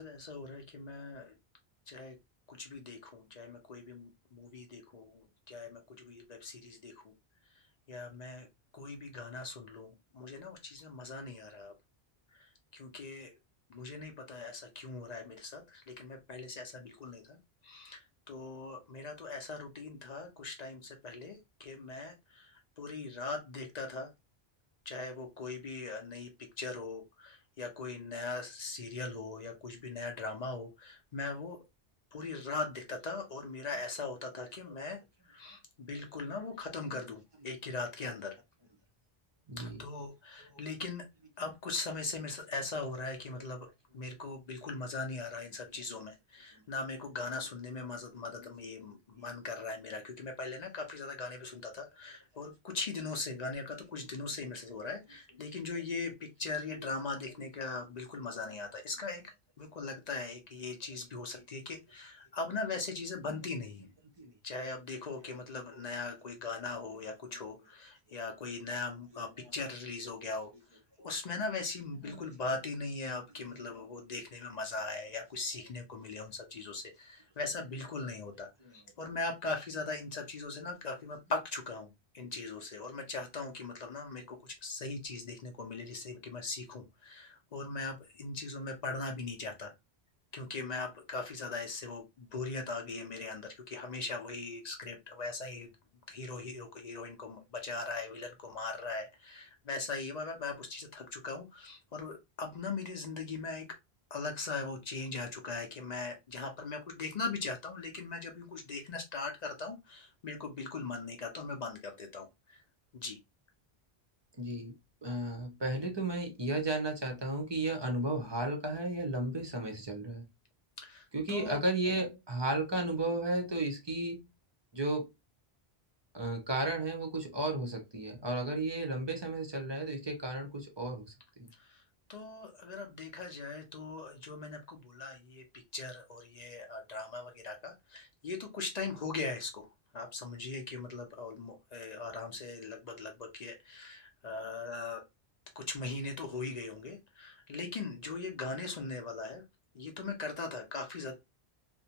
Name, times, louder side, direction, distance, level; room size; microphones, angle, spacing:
voice 1, 0.0-1.3 1.9-2.2 2.5-7.1 7.5-7.6 7.9-8.5 8.7-11.7 12.3-13.3 13.7-17.4 17.6-24.1 24.9-26.3 26.6-31.6 32.1-38.4 39.6-41.0 41.4-43.7 43.9-59.2 59.6-63.9 64.4-89.7 90.3-95.7 96.1-103.7 104.1-112.6 112.9-113.2 120.8-121.6 131.5-131.8 132.1-135.4 135.7-145.0 145.6-149.4 149.7-151.1, left 3 dB, 50° left, 0.6 m, -40 dB
voice 2, 34.1-34.7 36.9-37.1 39.5-39.8 45.7-45.8 47.4-47.5 48.2-48.5 54.4-54.5 55.7-55.8 56.7-56.9 57.3-57.5 57.7-57.8 58.4-58.5 61.3-61.4 64.2-64.3 65.2-65.4 65.7-65.8 66.6-66.8 69.5-69.6 72.1-72.2 72.5-72.6 73.4-73.6 75.6-75.7 78.6-78.8 114.4-114.7 115.0-120.2 121.1-124.3 124.7-125.1 126.1-131.1 131.4-131.5, right 2 dB, 35° right, 0.5 m, -34 dB
2.5 x 2.1 x 2.7 m
omnidirectional pair, 1.1 m